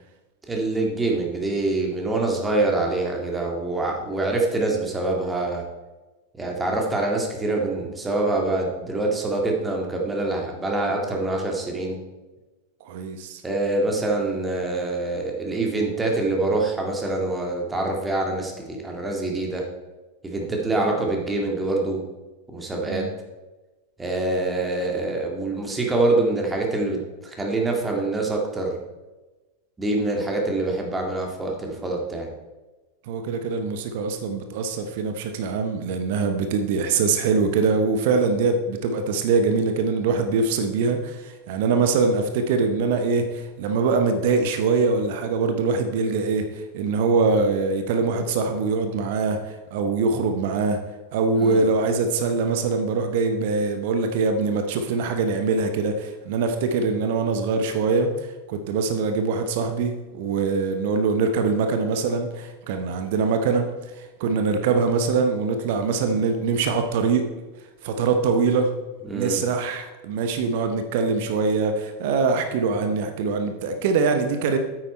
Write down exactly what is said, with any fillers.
الجيمنج دي من وانا صغير عليها كده، وع- وعرفت ناس بسببها. يعني اتعرفت على ناس كتيرة من بسببها، بقى دلوقتي صداقتنا مكملة لها- بقالها أكتر من عشر سنين. كويس. آه مثلا آه الإيفنتات اللي بروحها مثلا وأتعرف فيها على ناس كتير، على ناس جديدة. إيفنتات ليها علاقة بالجيمنج برضو، ومسابقات. مم. آه والموسيقى برضو من الحاجات اللي بتخليني أفهم الناس أكتر. دي من الحاجات اللي بحب أعملها في وقت الفضا بتاعي. هو كده كده الموسيقى اصلا بتأثر فينا بشكل عام، لانها بتدي احساس حلو كده، وفعلا دي بتبقى تسلية جميلة كده ان الواحد بيفصل بيها. يعني انا مثلا افتكر ان انا ايه، لما بقى متضايق شوية ولا حاجة، برضو الواحد بيلجأ ايه، ان هو يكلم واحد صاحبه يقعد معاه، او يخرج معاه. او لو مم. عايز اتسلى مثلا بروح جايب، بقول لك ايه يا ابني، ما تشوف لنا حاجة نعملها كده. ان انا افتكر ان انا وانا صغير شوية كنت مثلا اجيب واحد صاحبي ونقول له نركب المكنة مثلا. كان عندنا مكنة كنا نركبها مثلا ونطلع مثلا نمشي على الطريق فترات طويلة، مم. نسرح ماشي ونقعد نتكلم شوية. آه، احكي له عني احكي له عني بتاع كده، يعني دي كانت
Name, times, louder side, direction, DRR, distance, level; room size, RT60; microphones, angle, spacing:
voice 1, 0.5-5.6 6.3-12.0 13.4-19.7 20.2-22.0 22.5-23.1 24.0-28.8 29.8-32.3 51.4-51.6 69.1-69.4, right 2 dB, 10° right, 0 dB, 2.2 m, -25 dB
voice 2, 12.8-13.4 20.8-20.9 22.8-23.1 33.1-50.8 51.1-67.3 67.8-68.7 69.1-74.6, right 4 dB, 50° right, 6 dB, 1.0 m, -23 dB
8.9 x 8.9 x 4.3 m, 1.2 s
figure-of-eight pair, 90°, 0 cm